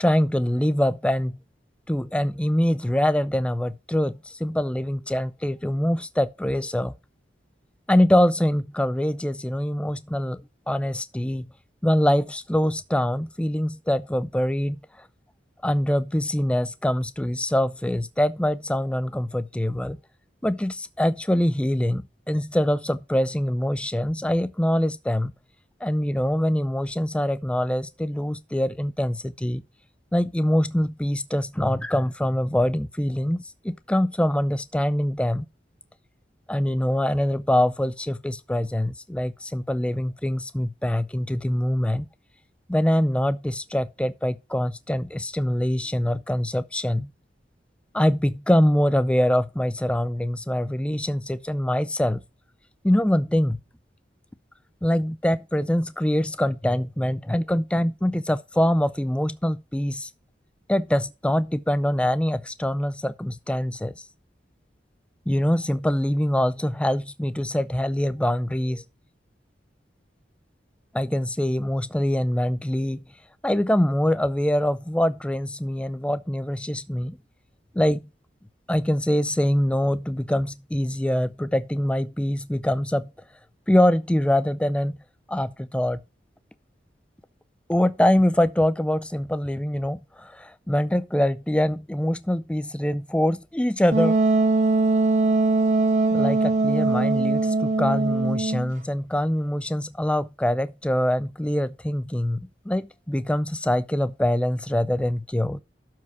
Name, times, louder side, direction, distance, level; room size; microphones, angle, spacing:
voice 1, 0.0-1.4 1.9-6.9 7.9-10.4 10.7-11.5 11.8-14.8 15.6-20.0 20.4-25.3 25.8-29.6 30.1-35.5 36.5-42.1 42.7-47.1 47.9-52.2 52.8-53.6 54.8-60.1 60.7-64.1 65.3-68.8 70.9-73.0 73.4-77.2 77.7-78.1 78.7-83.1 83.7-85.0 85.3-86.0 87.7-94.2 96.1-105.6, left 1 dB, 5° left, 0.4 m, -24 dB
Wind instrument woodwind instrument, 93.9-98.7, right 2 dB, 40° right, 0.7 m, -21 dB
12.0 x 4.6 x 4.7 m
head